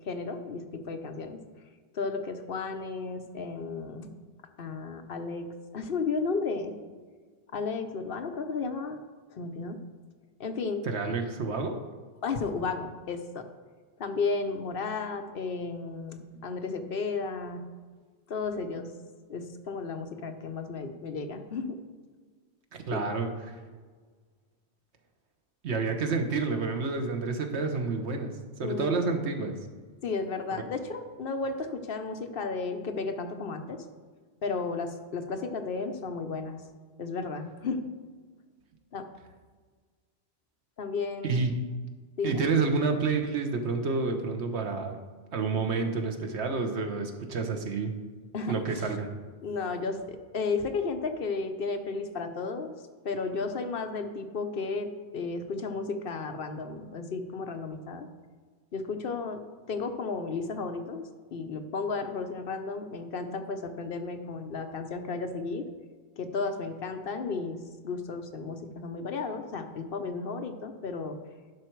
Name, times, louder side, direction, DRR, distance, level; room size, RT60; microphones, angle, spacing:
voice 1, 0.0-1.4 1.9-4.1 4.6-6.8 7.5-9.0 9.3-9.8 10.4-10.9 12.2-13.5 14.0-17.6 18.3-18.9 19.3-21.8 22.9-23.0 28.6-29.1 30.0-33.8 34.4-36.6 37.0-37.9 38.9-39.1 40.8-41.4 42.2-42.5 48.3-48.9 49.4-52.7 53.0-58.1 58.7-59.4 59.7-65.7 66.2-71.2, left 4 dB, 60° left, 6 dB, 1.0 m, -33 dB
voice 2, 10.8-11.7 22.9-23.6 25.6-28.3 28.6-29.5 41.2-41.5 42.2-45.0 45.3-47.9 48.4-49.1, right 4 dB, 85° right, 5 dB, 1.3 m, -29 dB
11.0 x 5.7 x 4.6 m, 1.5 s
omnidirectional pair, 1.1 m